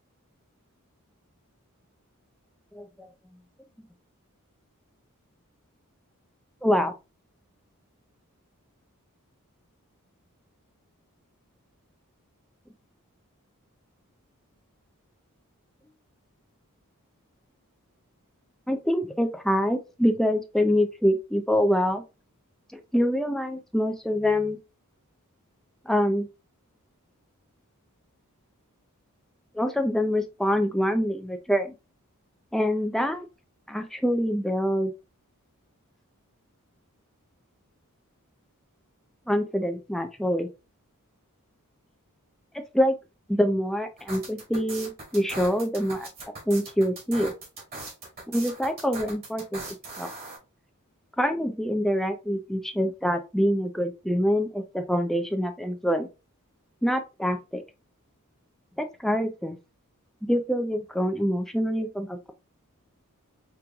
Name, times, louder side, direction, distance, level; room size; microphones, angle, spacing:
voice 1, 2.7-3.1 6.6-6.9 18.7-22.0 22.7-24.6 25.8-26.3 29.5-31.7 32.5-33.3 33.7-34.9 39.3-40.5 42.7-43.0 43.3-46.1 46.5-47.3 48.3-49.6 50.0-50.1 51.2-56.1 56.8-57.6 58.8-59.6 60.2-62.3, equal, ahead, 0.4 m, -25 dB
sound 1, 44.0-50.4, right 2 dB, 45° right, 2.1 m, -39 dB
5.2 x 3.0 x 2.3 m
head